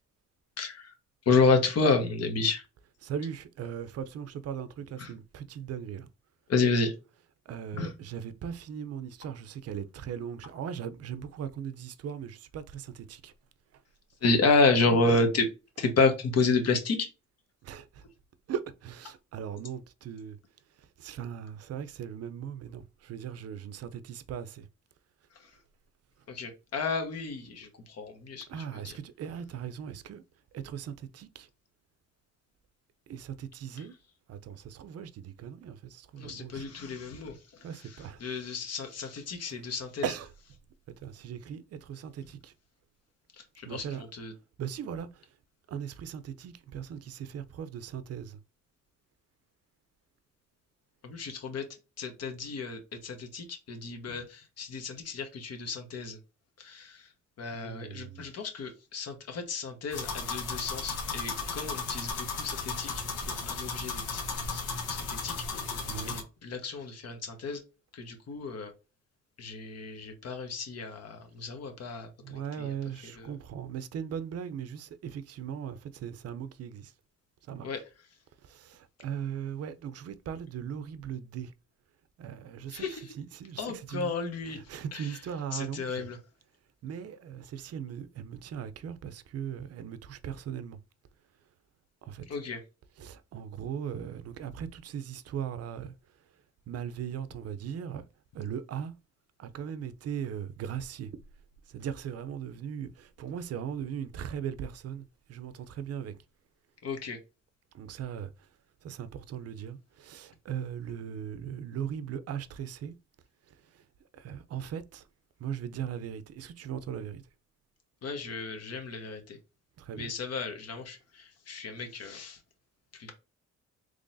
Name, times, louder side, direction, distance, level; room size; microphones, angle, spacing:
voice 1, 0.6-0.9 1.2-2.6 5.0-5.1 6.5-6.9 7.7-7.9 14.2-15.5 15.8-17.1 25.3-25.5 26.3-29.0 33.8-33.9 36.2-40.1 43.3-44.3 51.0-51.7 52.0-56.2 56.6-57.1 57.4-64.2 64.5-64.6 64.9-65.3 66.1-67.6 67.9-68.7 69.4-72.7 73.1-73.3 77.6-77.8 82.7-83.1 83.6-84.6 84.9-85.2 85.5-86.2 92.3-92.6 106.8-107.2 118.0-119.4 120.0-122.4 122.9-123.1, left 3 dB, 55° left, 1.2 m, -31 dB
voice 2, 3.0-6.1 7.5-13.3 17.6-18.0 18.5-20.4 20.8-24.7 28.5-30.2 30.5-31.5 33.1-34.0 34.3-36.6 37.6-38.4 40.0-40.3 40.9-42.5 43.6-44.1 44.6-45.3 45.7-48.4 57.5-58.3 65.0-65.1 65.9-66.1 72.2-76.9 77.5-77.7 78.4-81.5 82.2-84.1 84.5-86.1 86.8-90.8 92.0-92.2 93.0-96.0 96.7-98.0 98.3-98.9 99.4-101.1 101.7-106.2 107.7-108.5 108.8-113.0 113.5-113.9 114.1-115.1 115.4-117.2 119.8-120.1, right 8 dB, 55° right, 0.5 m, -39 dB
sound 1, 59.9-66.2, left 4 dB, 90° left, 1.3 m, -35 dB
3.8 x 3.1 x 2.6 m
cardioid pair, 90°, 30 cm